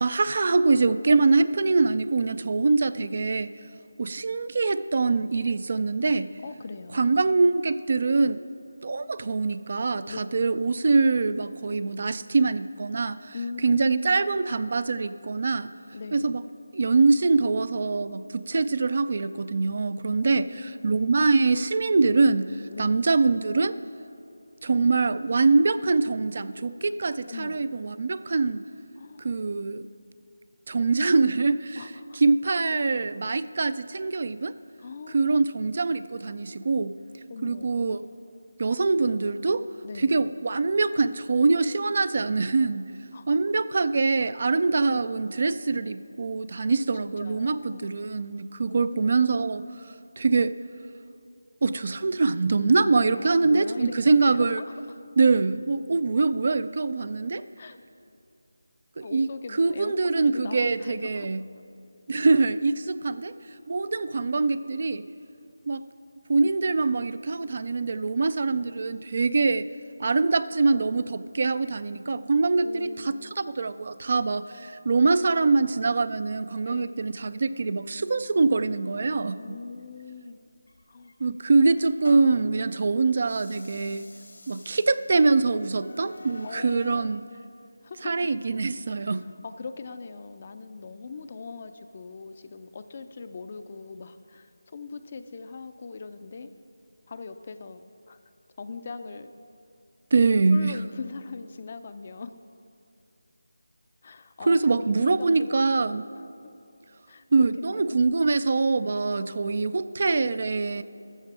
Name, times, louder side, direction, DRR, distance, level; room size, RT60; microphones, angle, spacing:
voice 1, 0.0-3.5 4.0-6.3 6.9-8.4 8.8-13.3 13.6-15.7 16.1-16.4 16.7-23.7 24.6-28.6 29.2-29.9 30.7-31.8 32.2-34.5 35.1-36.9 37.4-38.0 38.6-39.6 40.0-42.8 43.3-49.9 50.2-50.5 51.6-54.6 55.2-57.4 59.0-59.3 59.6-61.4 62.1-63.3 63.7-65.0 65.7-65.8 66.3-69.6 70.0-79.4 81.2-84.1 84.5-87.2 88.0-89.2 100.1-100.8 104.5-106.0 107.3-110.8, right 3 dB, 45° right, 15 dB, 0.3 m, -24 dB
voice 2, 6.4-7.2 10.1-10.2 13.3-14.2 15.9-16.3 20.2-20.8 22.7-23.0 27.3-27.6 29.0-29.3 31.8-32.2 34.8-35.3 37.3-37.8 39.8-40.2 43.1-43.3 46.6-46.8 47.2-47.9 48.7-49.3 53.0-55.0 57.6-57.8 59.0-61.3 72.6-73.3 76.6-76.9 79.3-80.4 80.9-81.1 86.4-87.1 87.8-88.1 89.2-96.5 97.1-98.2 98.6-99.3 100.5-102.3 104.0-106.0 107.1-108.0, left 4 dB, 35° left, 10 dB, 0.4 m, -41 dB
sound 1, 80.7-82.5 83.2-87.2, left 2 dB, 70° left, 1.1 m, -49 dB
13.5 x 6.5 x 4.8 m, 2.5 s
figure-of-eight pair, 165°, 0 cm